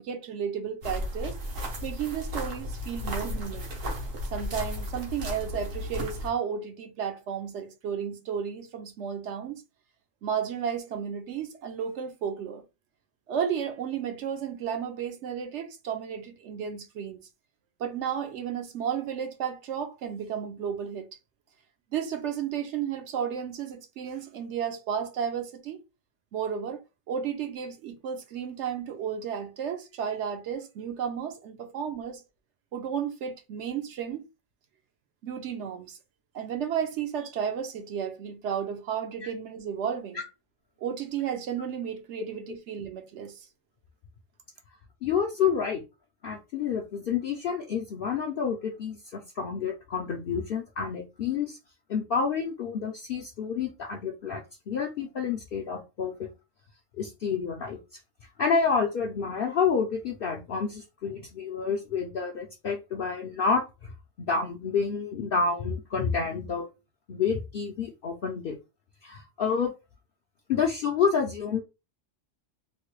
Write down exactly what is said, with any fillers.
yet relatable characters, making the stories feel more human. Sometimes something else I appreciate is how O T T platforms are exploring stories from small towns, marginalized communities, and local folklore. Earlier, only metros and glamour based narratives dominated Indian screens, but now even a small village backdrop can become a global hit. This representation helps audiences experience India's vast diversity. Moreover, O T T gives equal screen time to older actors, child artists, newcomers, and performers who don't fit mainstream beauty norms. And whenever I see such diversity, I feel proud of how entertainment is evolving. O T T has generally made creativity feel limitless. You are so right. Actually, representation is one of the O T T's strongest contributions, and it feels empowering to the see stories that reflects real people instead of perfect stereotypes. And I also admire how O T T platforms treat viewers with the respect by not dumbing down content the way T V often did. Uh, the shows assume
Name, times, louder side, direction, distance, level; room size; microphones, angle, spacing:
voice 1, 0.0-1.4 1.8-3.7 4.3-9.6 10.2-12.6 13.3-17.2 17.8-21.1 21.9-25.8 26.3-32.2 32.7-34.3 35.2-36.0 36.3-40.2 40.8-43.5, right 8 dB, 70° right, 0.8 m, -33 dB
sound 1, 0.8-6.3, equal, 85° right, 1.4 m, -34 dB
voice 2, 45.0-45.8 46.2-51.6 51.9-56.3 57.0-57.8 58.4-63.9 64.2-66.7 67.1-68.6 69.0-69.7 70.5-71.6, left 6 dB, 60° left, 0.6 m, -29 dB
3.1 x 2.2 x 3.0 m
omnidirectional pair, 1.3 m